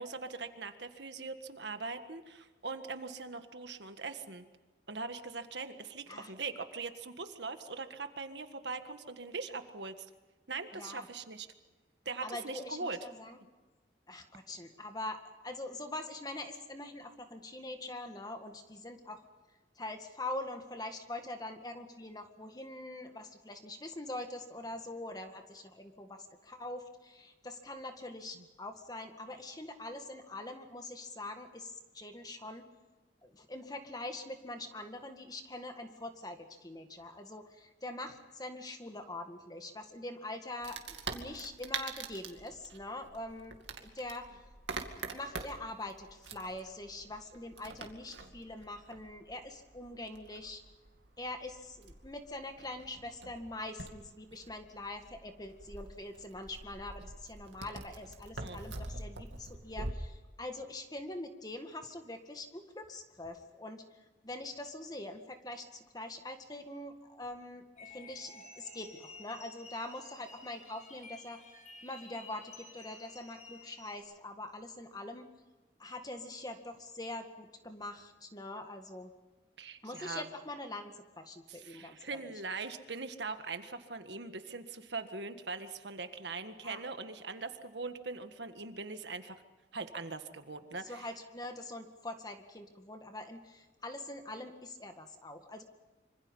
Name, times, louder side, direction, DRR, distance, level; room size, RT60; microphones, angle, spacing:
voice 1, 0.0-4.4 4.9-10.1 10.5-11.5 12.1-13.0 58.4-58.6 79.6-80.2 81.5-89.4 89.7-91.1, right 4 dB, 75° right, 8 dB, 1.6 m, -41 dB
voice 2, 10.7-11.1 12.2-13.4 14.1-19.2 19.8-32.7 33.2-43.6 43.8-44.4 44.9-50.6 51.2-63.8 64.2-71.4 71.8-75.3 75.8-79.1 79.8-82.3 86.6-86.8 90.8-95.6, left 2 dB, 20° left, 6 dB, 1.9 m, -44 dB
Wood, 40.6-59.9, right 3 dB, 90° right, 2.4 m, -46 dB
sound 1, 67.8-74.0, left 3 dB, 40° left, 6.4 m, -52 dB
26.0 x 25.5 x 5.5 m, 1.2 s
head